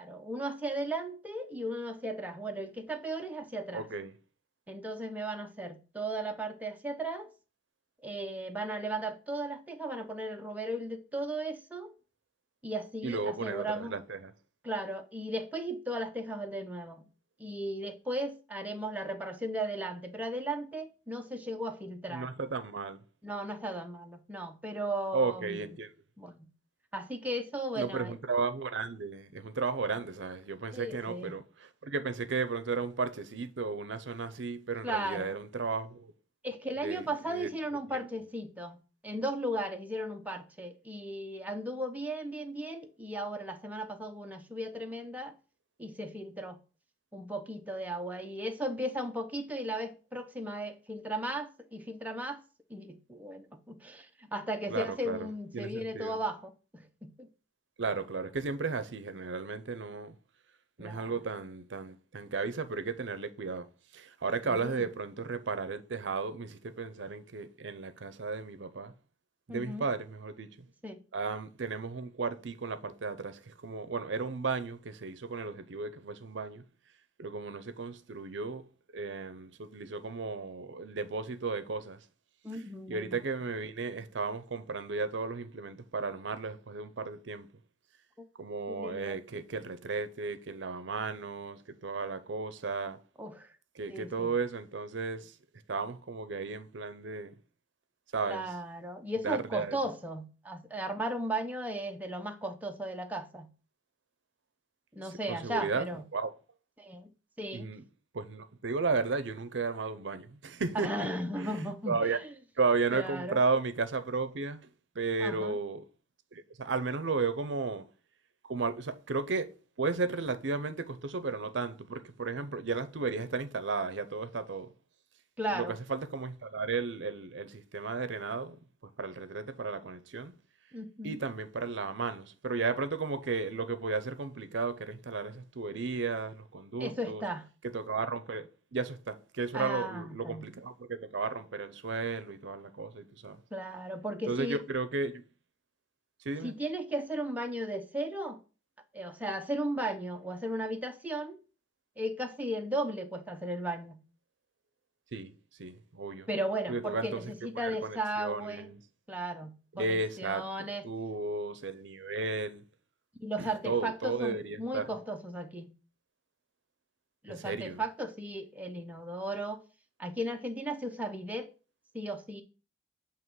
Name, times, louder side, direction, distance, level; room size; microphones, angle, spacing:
voice 1, 0.0-3.9 4.7-7.3 8.0-11.9 12.6-13.9 14.6-17.0 17.4-22.3 23.2-25.7 26.2-26.5 26.9-28.1 30.7-31.4 34.8-35.3 36.4-38.8 39.0-45.3 45.8-46.6 47.1-52.4 52.7-57.3 60.8-61.2 64.4-64.9 69.5-69.9 70.8-71.0 82.4-83.2 88.7-89.2 93.2-93.5 93.9-94.3 98.3-103.5 104.9-106.0 106.8-107.1 107.4-107.7 110.7-112.0 112.9-113.4 115.2-115.6 125.4-125.8 130.7-131.2 136.8-137.5 139.5-140.5 143.5-144.6 146.4-148.4 148.9-151.4 152.0-154.0 156.3-158.7 159.1-160.8 163.2-165.7 167.2-169.6 170.0-171.5 171.9-172.4, right 1 dB, 10° right, 0.6 m, -36 dB
voice 2, 3.7-4.1 13.0-14.3 22.1-23.0 25.1-25.9 27.8-36.1 36.8-37.5 37.9-38.1 54.7-55.3 55.5-56.2 57.8-60.1 60.8-63.7 63.9-68.9 69.5-70.5 71.1-76.6 77.2-78.6 78.9-82.0 82.9-87.5 88.4-93.0 93.8-95.3 95.7-97.3 98.1-98.5 99.2-99.8 105.0-106.3 107.5-107.8 108.1-110.9 111.4-112.2 112.6-114.7 114.9-115.8 116.3-117.9 118.4-119.5 119.8-124.7 125.5-128.6 128.8-130.3 131.0-137.2 137.6-143.4 144.3-145.2 146.2-146.5 155.1-155.3 155.6-156.3 156.7-157.2 157.6-158.8 159.7-160.4 160.8-162.6 163.4-164.9 167.3-167.8, right 4 dB, 70° right, 0.6 m, -34 dB
7.4 x 3.0 x 6.1 m
head